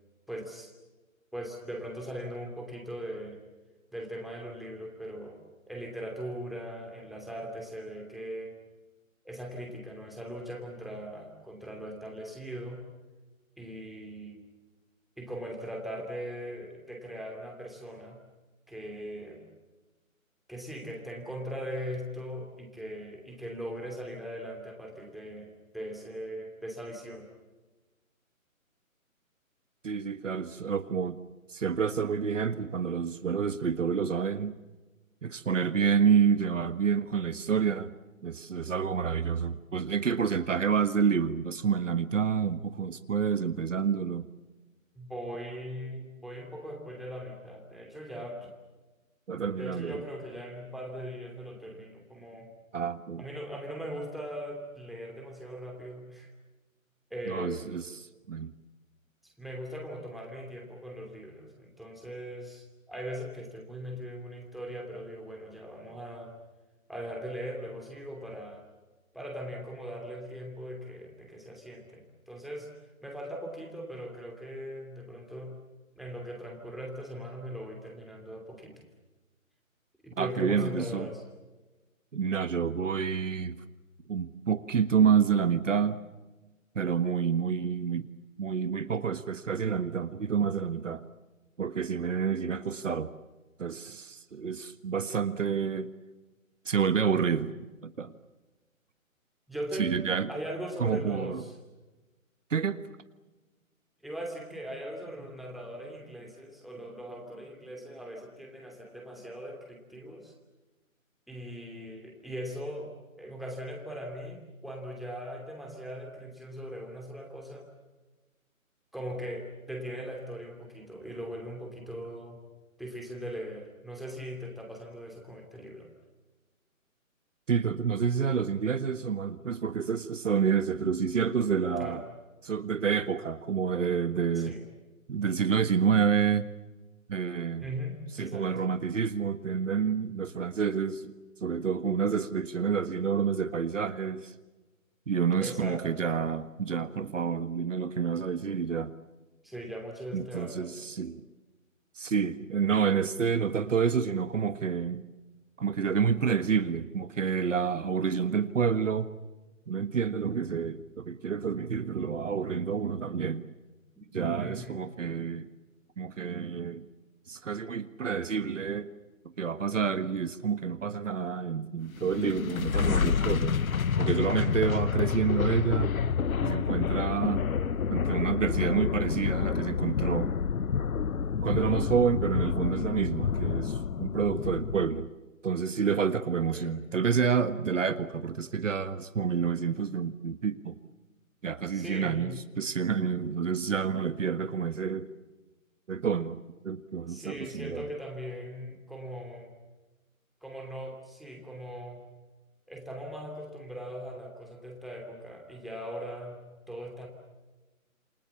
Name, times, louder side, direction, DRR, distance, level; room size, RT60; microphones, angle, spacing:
voice 1, 0.3-0.7 1.3-3.4 3.9-5.4 5.7-8.5 9.2-12.8 13.6-14.4 15.2-18.2 18.7-19.4 20.5-25.5 25.7-27.2 45.0-48.5 49.6-52.5 53.2-56.3 57.1-57.8 59.2-66.3 66.9-68.6 69.1-72.7 73.0-75.6 76.0-78.8 80.0-81.2 99.5-99.9 100.3-101.5 104.0-110.3 111.3-112.9 113.2-117.7 118.9-122.4 122.8-125.9 131.8-132.0 134.3-134.6 137.6-138.5 145.4-145.8 149.4-150.9 164.0-164.1 164.4-164.8 186.5-186.7 191.7-192.4 197.1-199.5 200.4-202.0 202.7-206.4 206.7-207.1, equal, ahead, -1 dB, 2.9 m, -40 dB
voice 2, 29.8-31.2 31.5-34.6 35.2-37.9 38.2-44.3 49.3-50.0 52.7-53.2 57.3-58.5 80.2-81.1 82.1-83.6 84.1-86.0 86.7-88.0 88.4-91.0 91.6-93.1 93.6-95.9 96.6-97.5 97.8-98.1 99.8-100.3 100.8-101.4 102.5-102.8 127.5-132.0 132.4-134.5 135.1-136.5 137.1-137.7 138.2-141.1 141.4-144.3 145.1-148.9 150.1-151.2 152.0-155.0 155.6-159.1 159.7-163.5 164.1-165.5 166.0-166.8 167.3-168.9 169.4-173.6 174.0-175.9 176.4-177.5 177.9-180.3 181.4-185.1 185.4-190.8 191.4-195.1 195.9-196.4 196.6-197.9, right 6 dB, 60° right, 11 dB, 1.5 m, -28 dB
sound 1, 172.0-185.1, left 6 dB, 75° left, 1.0 m, -29 dB
28.0 x 26.0 x 7.1 m, 1.2 s
figure-of-eight pair, 155°, 42 cm